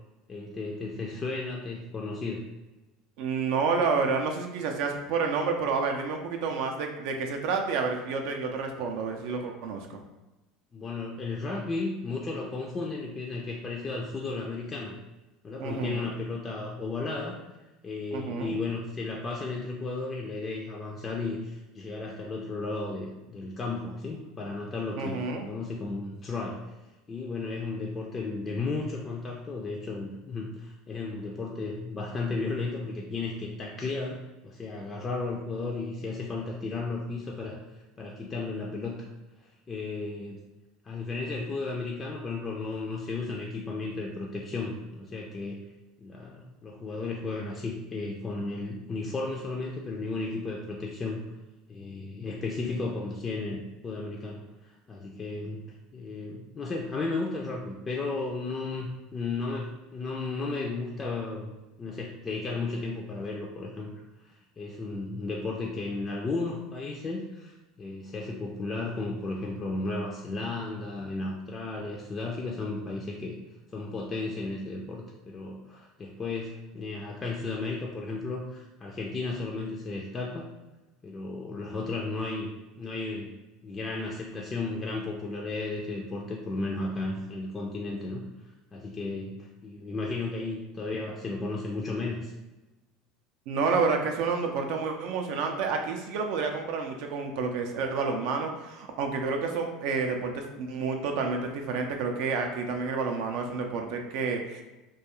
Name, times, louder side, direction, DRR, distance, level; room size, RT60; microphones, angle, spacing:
voice 1, 0.3-2.4 10.7-15.0 15.4-17.4 17.8-26.6 27.1-39.1 39.4-40.4 40.8-45.6 46.0-51.2 51.7-55.7 55.9-61.5 61.8-63.9 64.2-73.4 73.7-80.5 81.0-83.3 83.6-88.2 88.7-92.3, left 3 dB, 25° left, -1 dB, 0.3 m, -34 dB
voice 2, 3.2-9.9 15.6-16.1 18.1-18.5 25.0-25.5 93.5-104.6, right 4 dB, 70° right, 3 dB, 0.4 m, -29 dB
2.3 x 2.3 x 2.9 m, 1.1 s
supercardioid pair, 105°, 0 cm